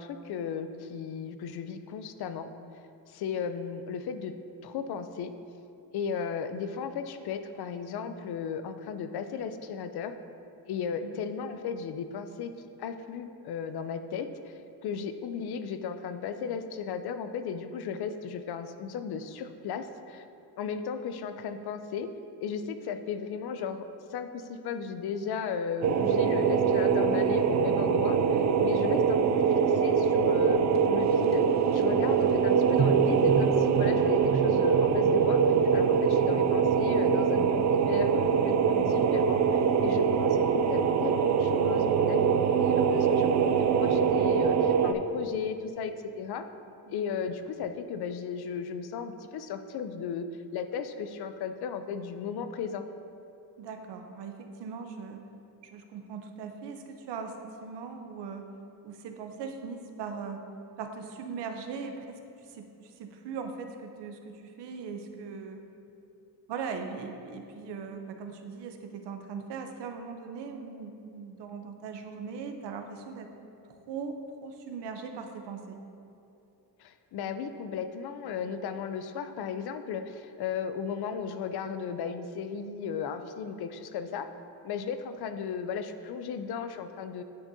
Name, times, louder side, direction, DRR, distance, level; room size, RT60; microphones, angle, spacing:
voice 1, 0.0-2.5 3.1-4.3 4.6-5.3 5.9-10.1 10.6-12.5 12.8-20.2 20.6-22.1 22.4-23.9 24.1-29.2 29.7-31.5 31.7-35.4 35.7-39.5 39.8-46.5 46.9-50.3 50.5-52.9 76.8-84.3 84.6-87.2, left 6 dB, 65° left, 9 dB, 0.5 m, -35 dB
sound 1, 25.8-44.9, right 6 dB, 45° right, 0.4 m, -24 dB
voice 2, 53.6-55.2 55.7-58.4 58.8-60.4 60.8-62.2 62.5-62.6 63.0-65.6 66.5-73.3 73.7-75.8, right 5 dB, 85° right, 6 dB, 0.8 m, -39 dB
9.7 x 6.2 x 2.7 m, 2.7 s
cardioid pair, 115°, 41 cm